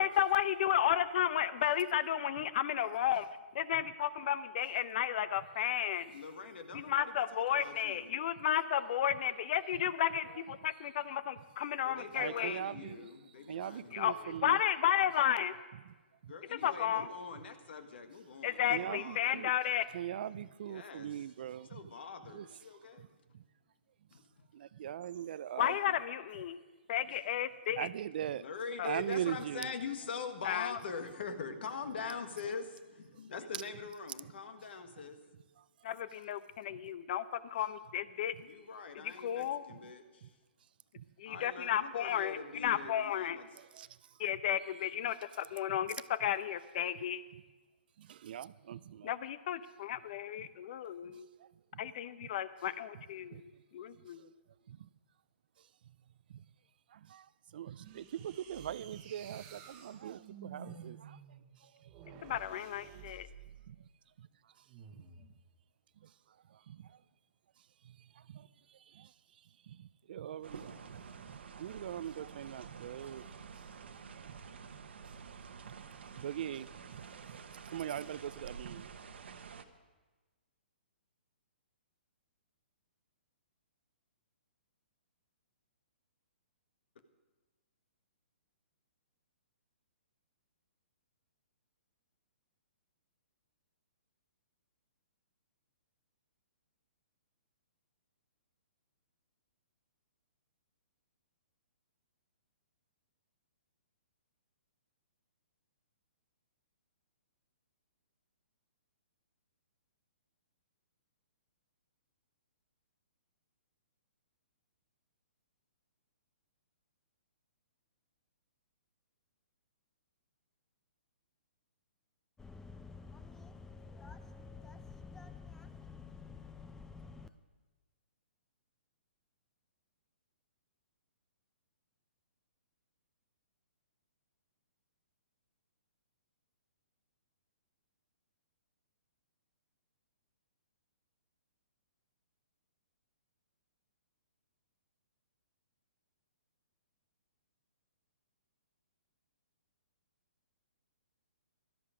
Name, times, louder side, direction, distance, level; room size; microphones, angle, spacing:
voice 1, 0.0-3.3 3.5-6.1 6.9-12.6 13.9-15.5 16.6-17.1 18.4-19.9 25.6-26.6 26.9-27.9 28.8-28.9 30.4-30.7 35.8-38.3 39.2-39.6 41.2-43.4 44.2-45.9 46.2-47.2 49.0-51.3 51.8-54.3 62.2-63.3, left 11 dB, 45° left, 0.7 m, -33 dB
voice 2, 6.1-8.1 11.8-14.4 16.3-19.4 20.6-21.2 21.7-23.1 24.1-24.5 28.3-35.2 38.4-40.3 41.3-43.5, left 5 dB, 65° left, 1.5 m, -43 dB
voice 3, 10.2-10.6 11.4-11.5 11.9-13.1 13.5-14.6 16.2-16.3 17.0-17.1 18.7-19.5 19.9-21.9 22.2-22.5 23.0-23.1 23.3-23.4 24.5-26.0 27.7-28.5 28.8-29.7 33.5-33.8 34.3-34.4 35.6-35.7 36.7-36.9 38.3-38.4 39.7-39.9 40.2-40.3 41.0-41.1 41.3-41.4 43.6-43.9 44.3-44.4 45.7-46.3 46.9-47.0 48.0-49.2 50.4-50.5 51.4-51.8 52.2-52.3 52.9-53.0 53.3-53.4 54.2-54.3 54.7-54.9 56.3-56.4 56.9-57.3 57.5-61.2 61.6-61.9 62.3-62.4 62.9-63.1 63.7-63.8 64.2-64.3 64.9-65.0 66.0-66.1 66.5-67.0 67.8-69.1 69.7-71.0 71.3-73.2 74.1-74.4 75.3-75.4 75.7-75.8 76.2-77.4 77.7-78.9, right 10 dB, 55° right, 0.4 m, -42 dB
sound 1, 57.8-63.8 64.7-65.3, right 6 dB, 25° right, 1.2 m, -53 dB
sound 2, 70.4-79.6, right 6 dB, 75° right, 1.1 m, -50 dB
sound 3, 122.4-127.3, left 4 dB, 5° left, 0.5 m, -50 dB
16.5 x 13.0 x 5.0 m
hypercardioid pair, 155°, 6 cm